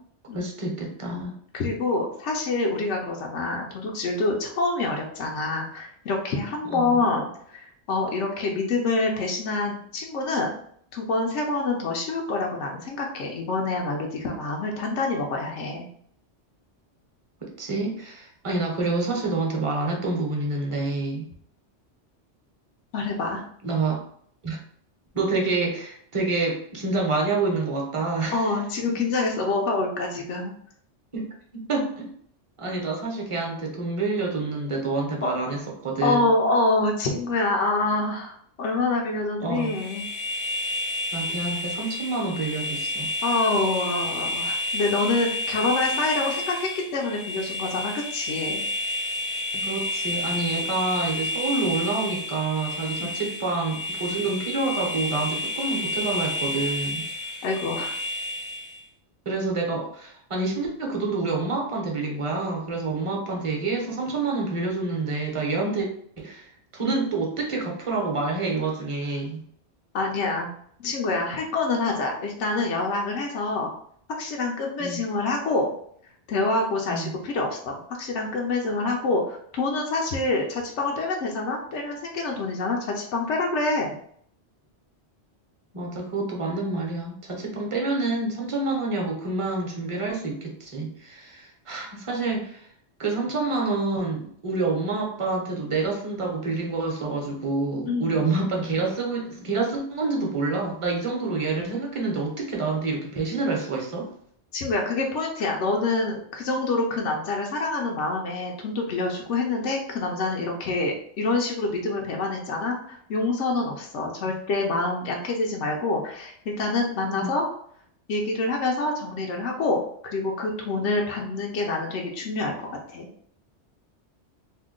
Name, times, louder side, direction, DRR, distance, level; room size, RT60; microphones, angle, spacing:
voice 1, 0.3-1.3 6.6-7.0 17.4-21.3 23.6-24.0 24.4-24.6 25.1-28.5 31.1-31.3 31.5-32.1 32.6-36.2 39.4-39.8 41.1-43.1 49.5-57.0 59.3-65.9 66.2-69.4 74.8-75.0 76.9-77.2 85.7-92.7 93.0-104.1 114.2-114.4 117.1-117.3, right 3 dB, 35° right, 0 dB, 0.7 m, -28 dB
voice 2, 1.5-10.5 10.9-15.9 22.9-23.4 28.3-30.5 35.2-35.3 36.0-40.0 43.2-48.6 53.0-53.4 57.4-57.9 69.9-70.5 70.8-73.7 74.2-75.7 76.3-83.9 97.9-98.3 104.5-117.5 118.1-123.1, left 3 dB, 90° left, 0 dB, 0.9 m, -26 dB
sound 1, 39.6-58.8, left 1 dB, 60° left, 0.7 m, -30 dB
2.8 x 2.1 x 3.6 m, 0.63 s
omnidirectional pair, 1.2 m